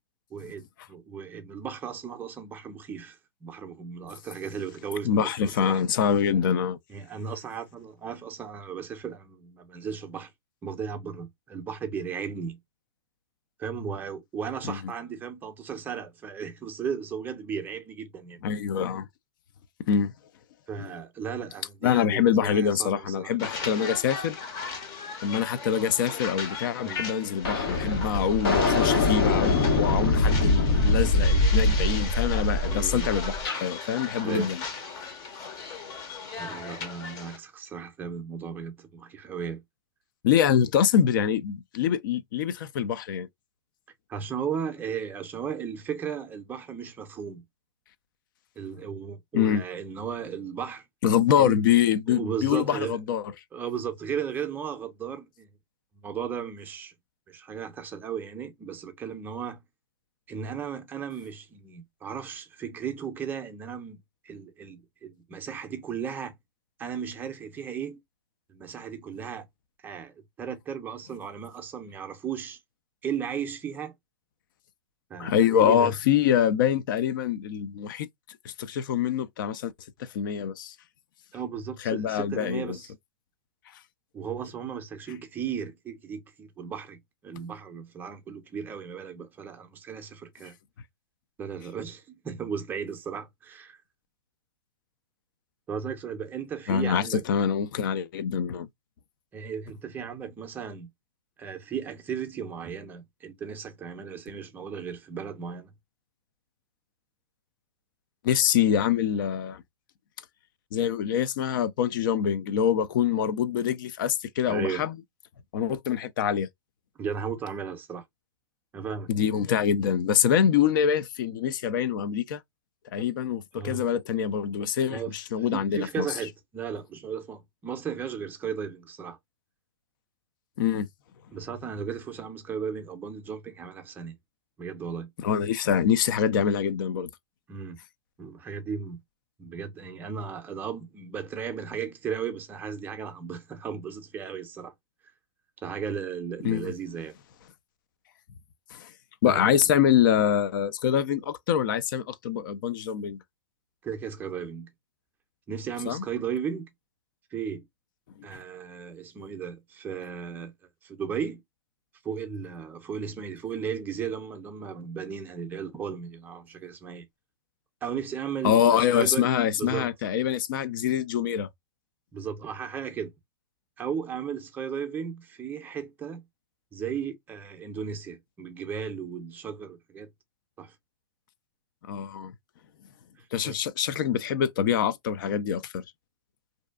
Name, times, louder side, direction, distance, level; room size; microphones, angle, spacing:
voice 1, 0.3-5.8 6.9-10.3 10.6-12.6 13.6-18.4 20.7-23.4 26.8-27.0 32.7-33.1 34.2-34.5 36.4-39.6 44.1-47.4 48.6-50.9 51.4-51.6 52.1-53.0 53.5-55.5 56.0-56.9 57.3-59.6 60.3-64.0 64.2-66.4 66.8-68.0 68.5-69.5 69.8-72.6 73.0-73.9 75.1-75.9 81.3-82.9 84.1-90.6 91.4-93.8 95.7-97.2 99.3-100.9 101.4-105.7 114.5-114.8 117.0-118.0 118.7-119.1 123.5-123.8 124.9-129.2 131.3-134.2 134.6-135.1 137.5-137.8 138.2-139.0 139.4-144.7 145.6-147.1 149.3-149.7 153.8-154.7 155.5-156.7 157.3-157.7 158.2-160.5 160.8-161.4 162.0-167.1 167.8-169.9 172.1-173.1 173.8-176.2 176.7-180.1 180.6-180.7 183.2-183.6, right 7 dB, 15° right, 0.5 m, -35 dB
voice 2, 5.0-6.8 14.7-14.8 18.4-19.1 19.9-20.1 20.8-20.9 21.8-24.4 25.2-34.6 40.2-43.3 49.3-49.6 51.0-53.2 75.2-78.1 78.4-79.7 80.0-80.7 81.9-82.8 96.7-98.7 108.2-109.6 110.7-114.9 115.5-116.5 119.1-122.4 122.9-126.1 130.6-130.9 135.2-137.1 146.4-146.7 148.7-148.9 149.2-153.2 155.9-156.0 168.4-171.5 181.9-182.3 183.3-185.8, left 8 dB, 60° left, 0.4 m, -25 dB
sound 1, 23.4-37.4, left 5 dB, 30° left, 0.7 m, -38 dB
sound 2, 27.0-27.1 27.4-33.6, left 2 dB, 75° left, 1.3 m, -23 dB
2.6 x 2.3 x 2.2 m
hypercardioid pair, 135°, 12 cm